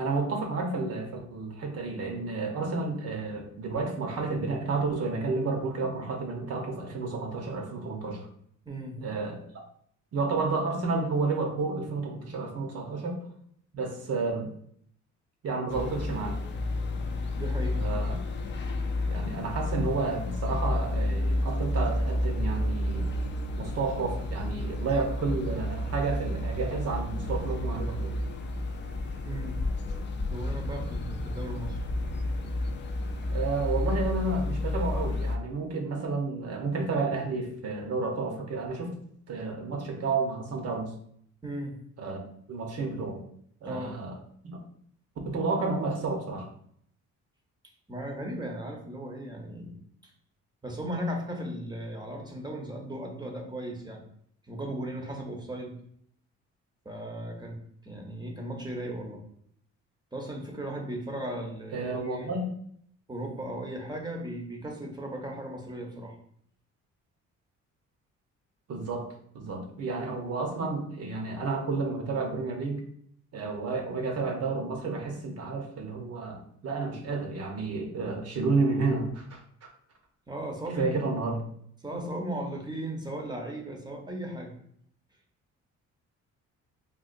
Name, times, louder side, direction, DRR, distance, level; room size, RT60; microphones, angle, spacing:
voice 1, 0.0-8.3 9.0-9.4 10.1-13.2 13.7-14.5 15.4-16.4 17.7-18.1 19.1-23.1 23.6-28.1 33.3-38.9 39.3-40.9 42.0-42.2 42.5-43.2 43.6-44.1 44.4-44.6 45.3-46.5 61.7-62.4 68.7-69.1 69.3-72.8 73.3-79.4 80.7-81.4, right 3 dB, 55° right, 3 dB, 0.8 m, -31 dB
voice 2, 8.7-9.0 17.3-17.8 29.2-29.6 30.3-31.8 41.4-41.8 43.6-43.9 47.9-49.7 50.6-54.0 54.5-55.7 56.8-59.2 60.1-62.3 63.1-66.2 80.3-81.0 81.8-84.5, right 1 dB, 15° right, 1 dB, 0.7 m, -36 dB
sound 1, 15.7-35.4, left 1 dB, 40° left, 0.4 m, -31 dB
3.7 x 2.3 x 2.5 m, 0.65 s
cardioid pair, 90°, 30 cm